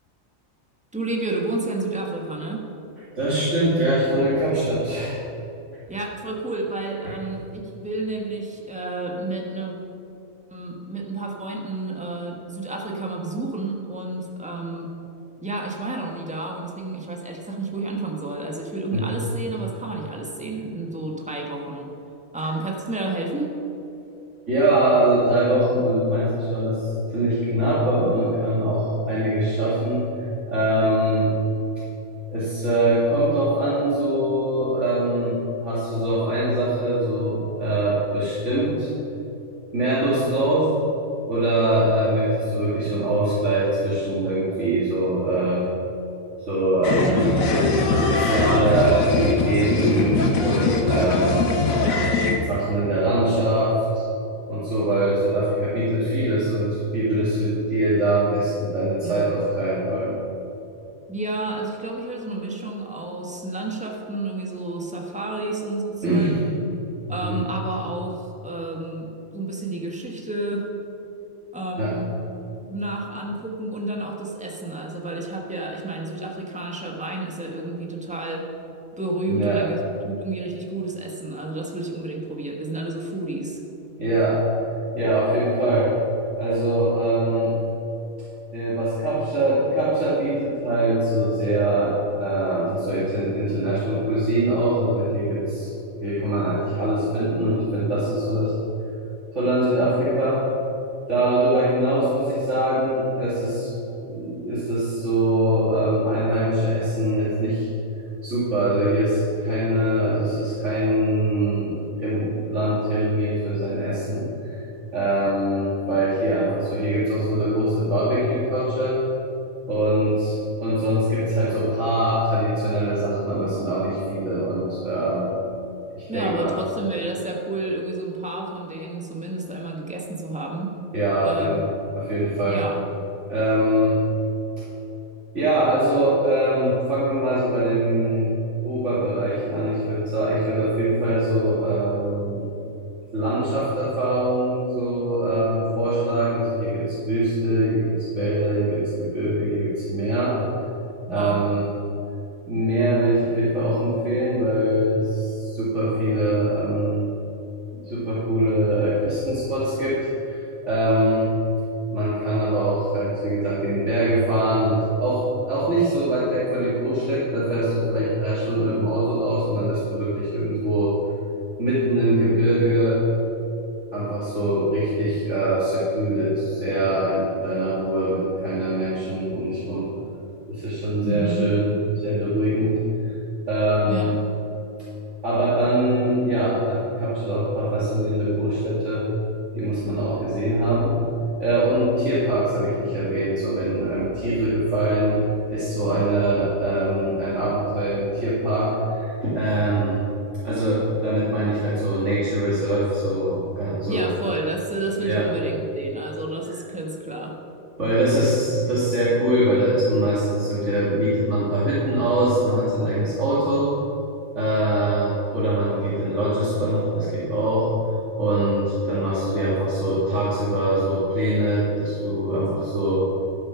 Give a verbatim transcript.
Du, Livio, du wohnst ja in Südafrika, ne? Das stimmt, ja, ich wohne in Kapstadt. Ja, voll cool, weil ähm, ich will nämlich äh, mit einem mit ein paar Freunden äh, Südafrika mal besuchen und ähm, ja, ich war ja noch nie da und deswegen, ich weiß ehrlich gesagt nicht, wo ich anfangen soll. Also ich will irgendwie alles sehen, aber das kann man nicht alles sehen in so drei Wochen. Ähm, kannst du mir da helfen? Ja, also drei Wochen, du meinst ja schon, das finde ich knapp, aber man kann auch einiges schaffen. Ähm, es äh, kommt drauf an, so ähm, hast du so auf eine Sache so äh, bestimmt mehr Lust drauf oder äh, möchtest du wirklich so einen Ausgleich zwischen irgendwie so äh, so ähm, soziale Aktivitäten und ähm, Sachen in der Landschaft und so, weil Südafrika bietet vieles und wie würdest du dir da am besten deine Zeit aufteilen wollen? Ja, also ich glaube, ich will so eine Mischung aus Landschaften, irgendwie so Safaris und so Zeug, ähm, Mhm. aber auch ähm, so ein bisschen die Geschichte Ja, ähm, nach angucken und dann auch das Essen. Also, weil ich habe ja, ich meine, südafrikanischer Wein ist ja irgendwie total berühmt und da ja, gibt es irgendwie richtig gutes Essen. Also, das will ich unbedingt probieren. Wir sind alle so Foodies. ja, ja, auf jeden Fall. Also, ähm, äh, was Kapstadt, Kapstadt bietet halt so sehr, äh, so Inter International Cuisine auch. Also hier gibt's, hier kann man eigentlich alles finden und ich finde, das ist so das Tolle an Südafrika. Darüber hinaus muss ich sagen, es ist, ist das so ähm, einheimische Essen jetzt nicht super. Also hier ist keine, also es ist kein Rem- Land renommiert für sein Essen. Ähm, weil hier einfach so, hier gibt es auch so eine große Barbecue-Culture und, und sonst gibt es halt so ein paar traditionelle Sachen, aber es sind auch nicht viele. Und ähm, ich Ja, denke aber mal, trotzdem wäre das ja cool, irgendwie so ein paar von denen zumindest einmal gegessen zu haben. ja, auf jeden, Ähm, auf jeden Fall. ja, Ähm, Ja, also ähm, fangen wir mal so bei den Oberbereichen an. Ich würde sagen, ich würde auf jeden Fall so ähm, Landschaftserfahrungen so ähm, vorschlagen. Also hier gibt's Wüste, hier gibt's Wälder, hier gibt's Gebirge, hier gibt's Meer. wow. Ähm, Meer würde ich auf jeden Fall auch empfehlen, weil es super viele ähm, super coole äh, Küstenspots gibt. Ähm, Man kann aber auch halt, wie gesagt, in die Berge fahren und auch, auch nicht so weit weg von den Großstädten. Da fährst du vielleicht drei Stunden mit dem Auto raus und dann bist du wirklich irgendwo mitten im Gebirge, einfach so richtig äh, secluded, sehr in deiner Ruhe mit keine Menschen um dich rum. Das ist schon sehr Mhm. schön, sehr beruhigend. Ähm, Ja. aber dann, ja, hat Kapstadt auch ein paar faszinierende Großstädte, die muss man auch gesehen haben. Äh, und Tierparks habe ich nicht erwähnt. So, wenn einem Tiere gefallen, ist so eine, ähm, ein Abenteuer im Tierpark. Ähm, also damit meine ich halt so Nature Reserve, so, ganz Ja, so, voll. Das, das will ich ja. unbedingt sehen. Also, das ist ganz klar. Weil das ist, das ist sehr cool, weil da ist man meistens irgendwie, da mietet man ein paar Hütten aus, man hat sein eigenes Auto, äh, oder man geht in Lodges übernachten, das geht auch. Und dann machst du dir einfach so tagsüber so Pläne, dass du einfach so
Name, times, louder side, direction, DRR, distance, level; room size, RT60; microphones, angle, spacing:
voice 1, 0.9-2.6 5.9-9.7 10.5-14.9 15.4-21.9 22.3-23.5 59.0-59.1 61.1-66.3 67.1-70.7 71.5-72.1 72.7-78.4 79.0-79.8 80.0-83.6 126.1-130.7 131.2-131.6 132.5-132.8 151.1-151.4 181.0-181.4 183.9-184.1 203.9-207.4, right 2 dB, 5° right, 0 dB, 1.3 m, -30 dB
voice 2, 3.1-5.2 7.0-7.2 18.9-19.1 24.5-30.1 30.5-31.4 32.3-38.9 39.7-40.7 41.3-45.7 46.5-47.6 47.9-51.5 52.5-54.0 54.5-60.1 66.0-66.4 67.0-67.4 71.8-72.0 79.3-79.6 84.0-84.4 84.9-85.9 86.4-87.6 88.5-95.7 96.0-98.5 99.3-100.4 101.1-107.7 108.2-114.6 114.9-119.0 119.7-125.3 125.9-126.5 130.9-131.6 132.0-132.6 133.3-134.0 134.6-134.7 135.3-138.3 138.6-142.4 143.1-150.4 151.1-151.7 152.5-157.1 157.8-161.3 161.9-170.9 171.6-173.0 173.9-179.9 180.5-181.8 182.0-182.8 183.1-183.2 183.5-184.2 185.2-189.1 189.5-191.0 191.4-195.2 195.5-200.0 200.4-204.1 205.0-205.3 207.8-213.7 214.3-217.7 218.2-223.1, right 1 dB, 60° right, -10 dB, 2.6 m, -23 dB
sound 1, 46.8-52.4, left 3 dB, 80° left, 1.5 m, -21 dB
11.0 x 8.5 x 5.9 m, 2.9 s
omnidirectional pair, 1.4 m